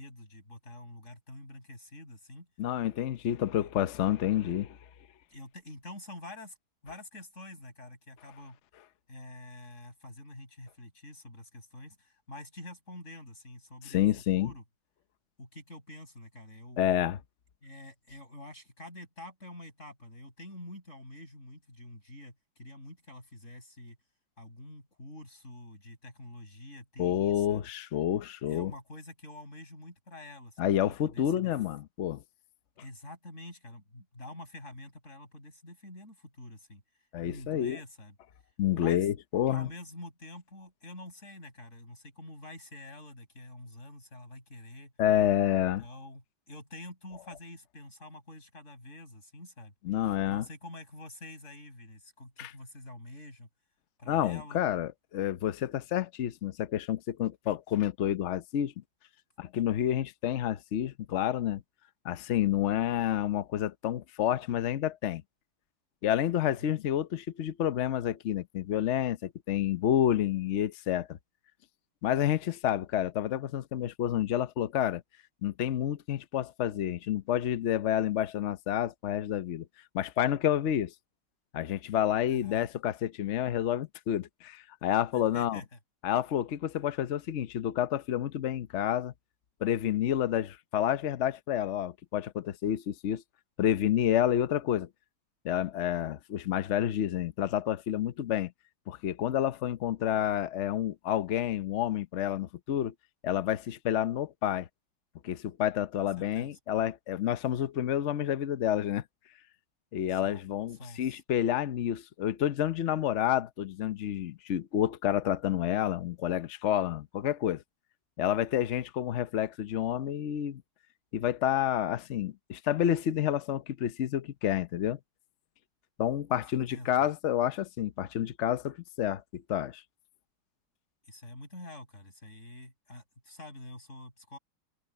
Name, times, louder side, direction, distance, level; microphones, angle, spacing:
voice 1, 0.0-2.5 3.5-3.7 4.4-4.5 5.3-6.6 6.8-8.6 9.1-14.1 14.4-14.6 15.4-16.8 17.6-24.0 24.4-27.7 28.5-31.5 32.8-36.8 37.2-38.2 38.7-39.1 39.5-44.9 45.6-49.7 50.3-53.5 54.0-54.6 66.5-66.8 82.3-82.7 85.1-85.8 106.2-106.5 110.1-110.4 110.7-111.2 126.3-127.1 131.1-134.4, left 1 dB, 35° left, 7.2 m, -47 dB
voice 2, 2.6-4.7 13.9-14.5 16.8-17.2 27.0-28.7 30.6-32.2 37.1-37.8 38.6-39.7 45.0-45.8 49.8-50.4 52.4-52.5 54.1-58.7 59.4-61.6 62.0-65.2 66.0-71.2 72.0-75.0 75.4-79.7 79.9-80.9 81.5-85.6 86.0-89.1 89.6-93.2 93.6-94.9 95.4-98.5 98.9-102.9 103.2-104.7 105.2-109.0 109.9-117.6 118.2-120.6 121.1-125.0 126.0-129.8, left 11 dB, 85° left, 0.6 m, -29 dB
omnidirectional pair, 2.2 m